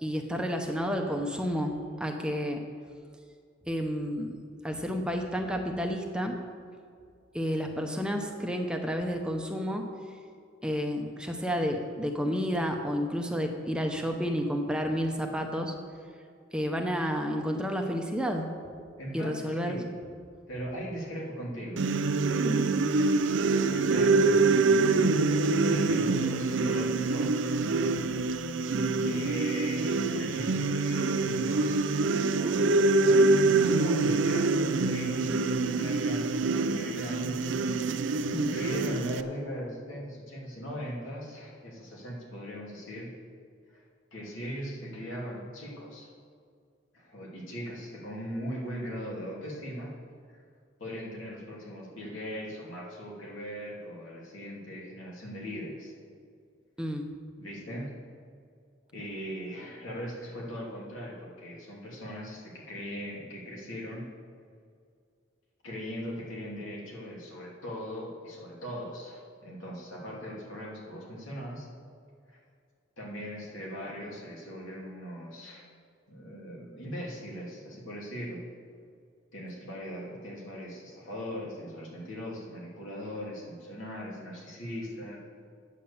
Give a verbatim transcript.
y está relacionado al consumo, a que eh, al ser un país tan capitalista, eh, las personas creen que a través del consumo, eh, ya sea de, de comida o incluso de ir al shopping y comprar mil zapatos, eh, van a encontrar la felicidad. Entonces, y resolver. Pero ahí discrepo contigo. noventas y hasta sesentas podríamos decir que si ellos te criaban chicos y chicas este, con un muy buen grado de autoestima, podrían tener los próximos Bill Gates o Mark Zuckerberg o la siguiente generación de líderes. Mm. ¿Viste? Y la verdad es que fue todo al contrario, porque son personas este, que, creen, que crecieron creyendo que tienen derecho eh, sobre todo y sobre todos. Entonces, aparte de los problemas que vos mencionas, también este, varios eh, se volvieron unos eh, imbéciles, así por decirlo. Tienes, varios, tienes varios estafadores, tienes varios mentirosos, manipuladores, emocionales, narcisistas.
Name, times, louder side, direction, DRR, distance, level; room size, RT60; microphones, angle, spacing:
voice 1, 0.0-2.6 3.7-4.4 4.6-6.4 7.3-9.9 10.6-15.7 16.5-18.5 19.1-19.8 22.4-22.7 38.2-38.6 56.8-57.1, equal, 5° right, 3 dB, 0.7 m, -31 dB
voice 2, 19.0-19.8 20.5-21.8 23.2-27.3 29.0-31.8 32.3-37.4 37.6-38.1 38.5-43.1 43.7-43.8 44.1-46.1 46.9-49.9 50.8-55.9 57.4-57.9 58.9-64.1 65.6-71.7 72.3-72.4 73.0-75.7 76.1-78.4 79.3-85.2, equal, 85° left, -3 dB, 2.8 m, -39 dB
sound 1, 21.8-39.2, right 3 dB, 65° right, 0.5 m, -25 dB
9.0 x 8.5 x 7.0 m, 2.2 s
head